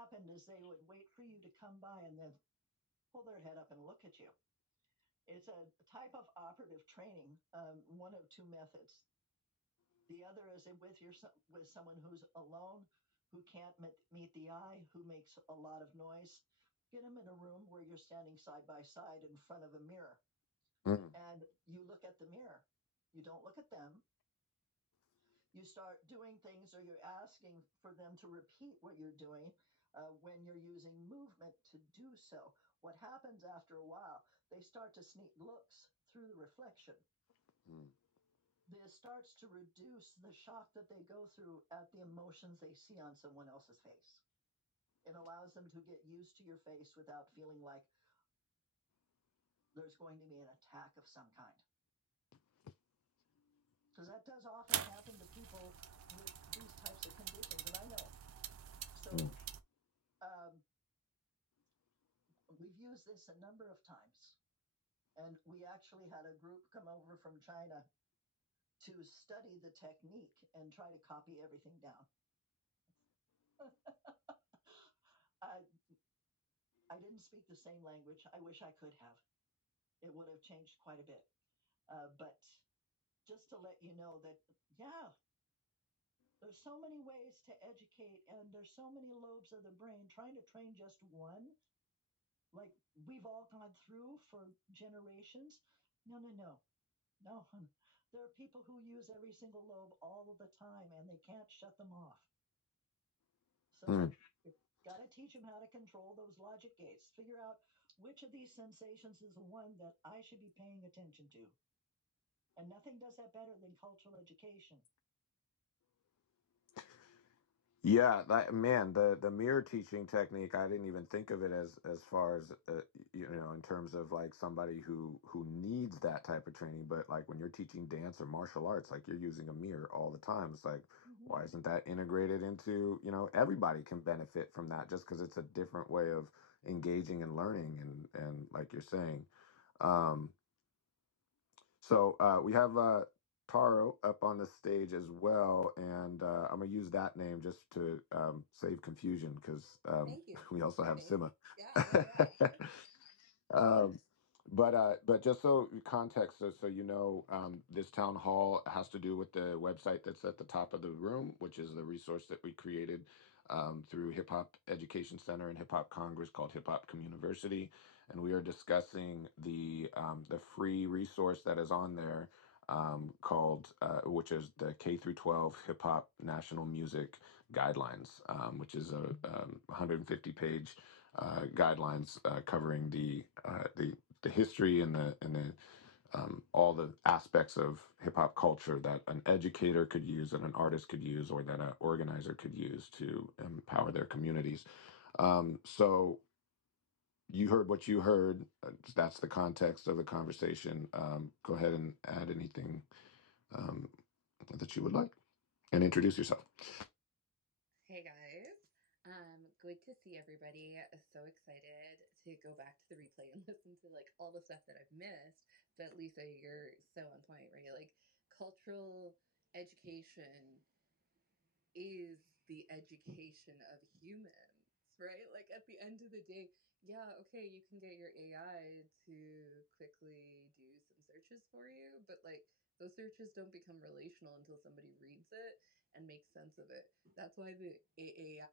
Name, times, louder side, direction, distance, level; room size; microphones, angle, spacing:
voice 1, 0.0-2.4 3.1-4.3 5.3-9.0 10.1-12.9 13.3-20.2 21.1-22.6 23.1-24.0 25.5-37.0 38.7-44.2 45.0-48.2 49.7-51.6 53.9-58.1 58.9-59.3 60.2-60.6 62.5-64.3 65.2-67.9 68.8-72.0 73.6-74.4 74.6-75.8 76.9-79.2 80.0-81.2 81.9-82.6 83.3-84.4 84.8-85.2 86.4-91.6 92.5-95.8 96.1-96.6 97.2-102.2 103.7-104.1 104.8-111.5 112.6-114.8 131.0-131.3, right 1 dB, 20° right, 2.0 m, -56 dB
sound 1, 54.7-59.6, right 10 dB, 70° right, 0.6 m, -45 dB
voice 2, 116.8-117.1 117.8-122.8 123.1-131.0 131.3-139.2 139.8-140.3 141.8-143.1 143.5-150.2 150.5-154.0 154.5-184.0 184.2-196.2 197.3-203.2 203.5-203.9 204.5-205.1 205.7-206.9, left 7 dB, 85° left, 0.4 m, -36 dB
voice 3, 150.0-150.5 151.0-151.2 151.6-152.3 207.8-208.6 209.0-219.1 219.5-220.6 221.7-224.6 225.0-230.8 231.1-232.4 232.8-238.5, right 2 dB, 45° right, 1.1 m, -54 dB
5.3 x 3.6 x 2.7 m
head